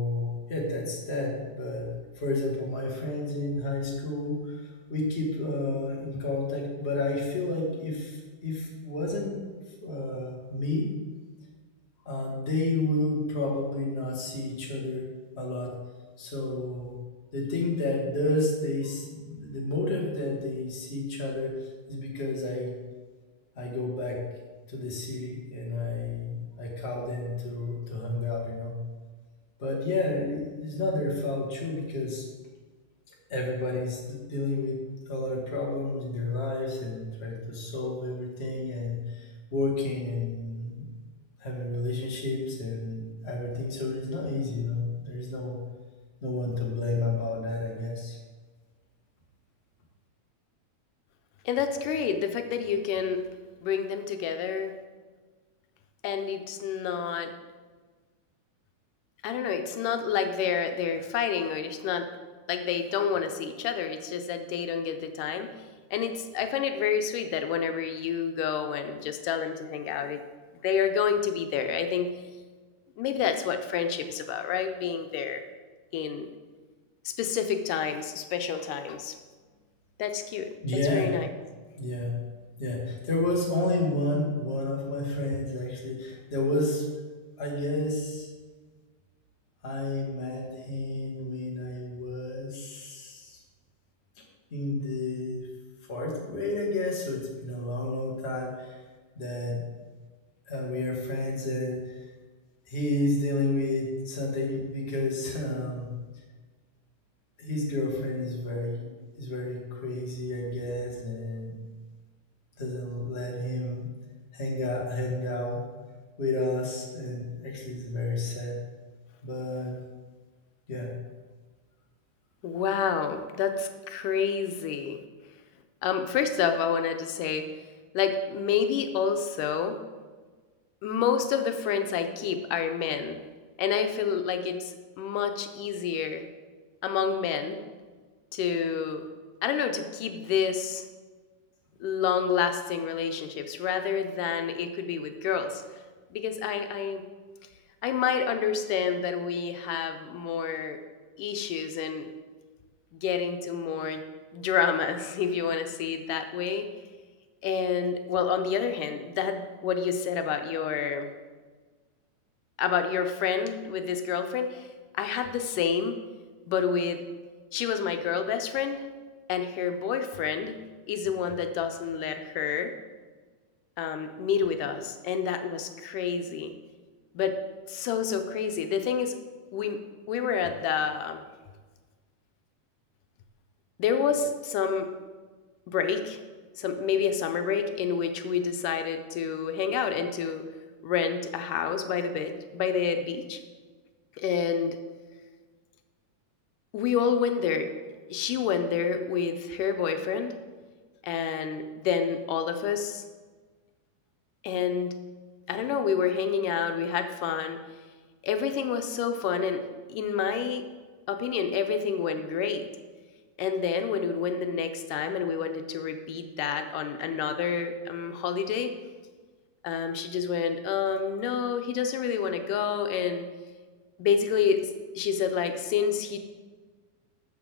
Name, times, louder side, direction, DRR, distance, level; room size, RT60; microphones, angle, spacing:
voice 1, 0.0-9.4 9.8-10.9 12.0-15.1 15.4-15.7 16.2-17.0 17.3-22.7 23.5-24.2 24.7-28.8 29.6-32.2 33.3-34.8 35.0-40.9 41.4-45.6 46.2-48.2 80.6-81.1 81.8-82.2 82.6-86.8 87.4-88.3 89.6-93.4 94.5-95.4 95.9-98.8 99.1-99.6 100.5-101.9 102.7-105.9 107.4-108.9 109.2-111.5 112.6-113.9 114.3-115.6 116.2-118.6 119.2-119.8 120.7-120.9, left 2 dB, 25° left, -2 dB, 1.6 m, -31 dB
voice 2, 51.5-53.2 53.6-54.7 56.0-57.3 59.2-62.1 62.5-65.5 65.9-70.2 70.6-72.1 73.0-75.4 75.9-76.3 77.1-79.2 80.0-80.5 80.9-81.3 122.4-125.0 125.8-127.5 127.9-129.8 130.8-133.2 133.6-136.2 136.8-137.6 138.3-139.0 139.4-140.8 141.8-145.6 146.1-147.0 147.8-150.8 151.2-152.1 152.9-154.0 154.3-156.7 157.4-161.1 162.6-164.7 164.9-166.0 166.5-167.0 167.5-168.8 169.3-170.6 170.9-172.7 173.8-176.5 177.2-177.4 177.7-179.1 179.5-179.8 180.1-181.2 183.8-184.9 185.7-186.2 186.6-190.4 190.8-193.4 194.2-194.8 196.7-197.7 198.1-200.3 201.0-203.0 204.4-204.9 205.5-207.6 208.2-209.6 209.9-210.6 211.1-212.7 213.4-218.7 219.6-223.3 224.0-226.2, left 7 dB, 90° left, 7 dB, 2.3 m, -28 dB
14.0 x 6.7 x 3.7 m, 1.4 s
omnidirectional pair, 3.6 m